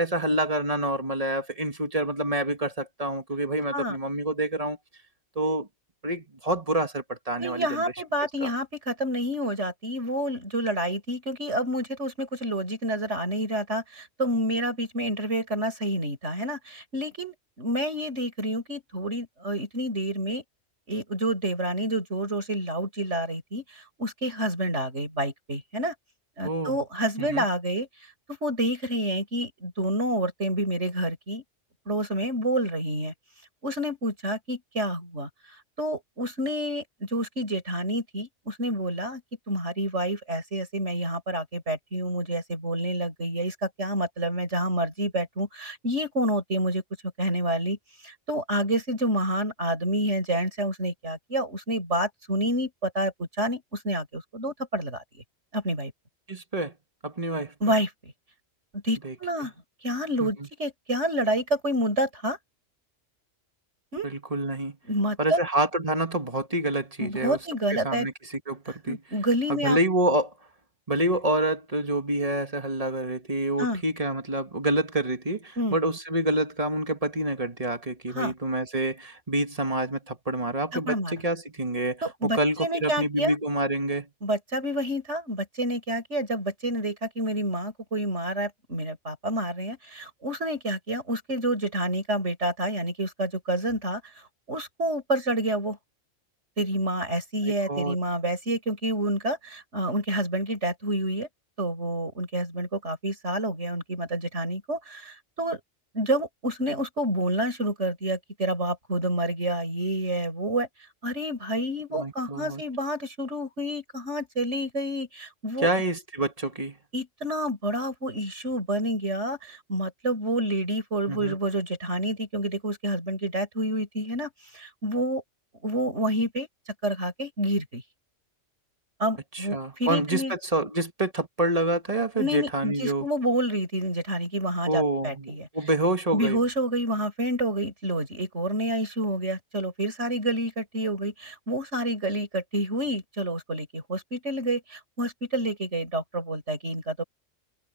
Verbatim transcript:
ऐसा हल्ला करना नॉर्मल है, फिर इन फ्यूचर मतलब मैं भी कर सकता हूँ क्योंकि भई मैं तो हाँ। अपनी मम्मी को देख रहा हूँ। तो एक बहुत बुरा असर पड़ता है आने नहीं, वाली यहाँ पे जनरेशन पे बात इसका। यहाँ पे ख़त्म नहीं हो जाती, वो जो लड़ाई थी क्योंकि अब मुझे तो उसमें कुछ लॉजिक नज़र आ नहीं रहा था, तो मेरा बीच में इंटरफेयर करना सही नहीं था, है ना? लेकिन मैं ये देख रही हूँ कि थोड़ी अ, इतनी देर में ए जो देवरानी जो ज़ोर-ज़ोर से लाउड चिल्ला रही थी, उसके हस्बैंड आ गए बाइक पे, है ना? अ, ओह! तो हुँ, हस्बैंड हुँ। आ गए, तो वो देख रहे हैं कि दोनों औरतें भी मेरे घर की पड़ोस में बोल रही हैं। उसने पूछा कि क्या हुआ? तो उसने जो उसकी जेठानी थी, उसने बोला कि तुम्हारी वाइफ़ ऐसे-ऐसे मैं यहाँ पर आके बैठी हूँ, मुझे ऐसे बोलने लग गई है, इसका क्या मतलब मैं जहाँ मर्ज़ी बैठूँ, ये कौन होती है मुझे कुछ कहने वाली? तो आगे से जो महान आदमी है, जेंट्स है, उसने क्या किया, उसने बात सुनी नहीं, पता पूछा नहीं, उसने आके उसको दो थप्पड़ लगा दिए, अपनी वाइफ़ को, किस पे? अपनी वाइफ़ पे? वाइफ़ पे। देखो ना, देखिए। क्या हुँ, हुँ। लॉजिक है, क्या लड़ाई का कोई मुद्दा था? हुँ? बिल्कुल नहीं। पर मतलब ऐसे हाथ उठाना तो बहुत ही गलत चीज़ है, वो बहुत ही सबके गलत है। सामने किसी के ऊपर भी। गली और में भले आप ही वो अ, भले ही वो औरत जो भी है ऐसे हल्ला कर रही थी, वो हाँ, ठीक है मतलब गलत कर रही थी, हुँ, बट उससे भी गलत काम उनके पति ने कर दिया आके कि हाँ, भई तुम ऐसे बीच समाज में थप्पड़ मारो, आपके थप्पड़ बच्चे मारा। क्या सीखेंगे? तो वो कल को बच्चे ने फिर क्या अपनी किया? बीवी को मारेंगे। बच्चा भी वहीं था, बच्चे ने क्या किया जब बच्चे ने देखा कि मेरी माँ को कोई मार रहा है, मेरे पापा मार रहे हैं, उसने क्या किया उसके जो जेठानी का बेटा था यानी कि उसका जो कज़िन था, उसको ऊपर चढ़ गया वो। तेरी माँ ऐसी माय है, तेरी गॉड! माँ वैसी है क्योंकि वो उनका अ, उनके हस्बैंड की डेथ हुई हुई है, तो वो उनके हस्बैंड को काफ़ी साल हो गए हैं उनकी मतलब जेठानी को। तो जब उसने उसको बोलना शुरू कर दिया कि तेरा बाप खुद मर गया, ये है, वो है। अरे भाई वो माय कहाँ से गॉड! बात शुरू हुई, कहाँ चली गई, वो क्या एज थी बच्चों की? इतना बड़ा वो इश्यू बन गया मतलब वो लेडी फॉर हुँ, वो हुँ। वो जो जेठानी थी क्योंकि देखो उसके हस्बैंड की डेथ हुई हुई थी, है ना? वो वो वहीं पे चक्कर खा के गिर गई। अब वो अच्छा, फिर कौन जिस इतनी पे सॉ जिस पे थप्पड़ लगा था या फिर नहीं, नहीं, जेठानी जो जिसको वो बोल रही थी जेठानी कि वहाँ जाके ओह! बैठी है। वो बेहोश हो गई? बेहोश हो गई, वहाँ फेंट हो गई। लो जी, एक और नया इश्यू हो गया। चलो फिर सारी गली इकट्ठी हो गई। वो सारी गली इकट्ठी हुई, चलो उसको लेके हॉस्पिटल गए। हॉस्पिटल लेके गए, डॉक्टर बोलता है कि इनका तो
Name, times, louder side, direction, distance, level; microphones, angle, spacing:
voice 1, 0.0-4.8 5.4-5.7 6.0-7.9 8.4-8.5 26.4-26.8 27.2-27.4 56.3-56.7 57.0-57.5 59.0-59.2 60.2-60.3 64.0-64.8 65.2-67.4 67.7-69.0 69.5-70.3 70.9-84.1 97.4-98.0 112.0-112.6 115.6-116.8 121.1-121.4 129.3-133.1 134.7-136.4, right 1 dB, 30° right, 1.9 m, -27 dB
voice 2, 7.4-20.4 20.9-25.9 26.4-27.9 28.4-31.4 31.9-33.1 33.6-35.3 35.8-39.2 39.5-46.8 47.2-47.8 48.0-55.0 55.5-55.9 57.6-57.9 58.7-59.5 59.8-62.4 63.9-64.1 64.9-65.4 67.0-68.1 68.7-69.8 73.6-73.8 75.6-75.8 78.1-78.3 80.7-81.1 82.0-83.3 84.2-94.0 94.5-95.8 96.6-101.3 101.6-105.6 105.9-110.7 111.0-115.7 116.9-125.2 125.6-126.5 126.8-127.8 129.0-130.3 132.2-135.5 136.1-147.0, right 1 dB, 70° right, 6.1 m, -28 dB
omnidirectional pair, 1.3 m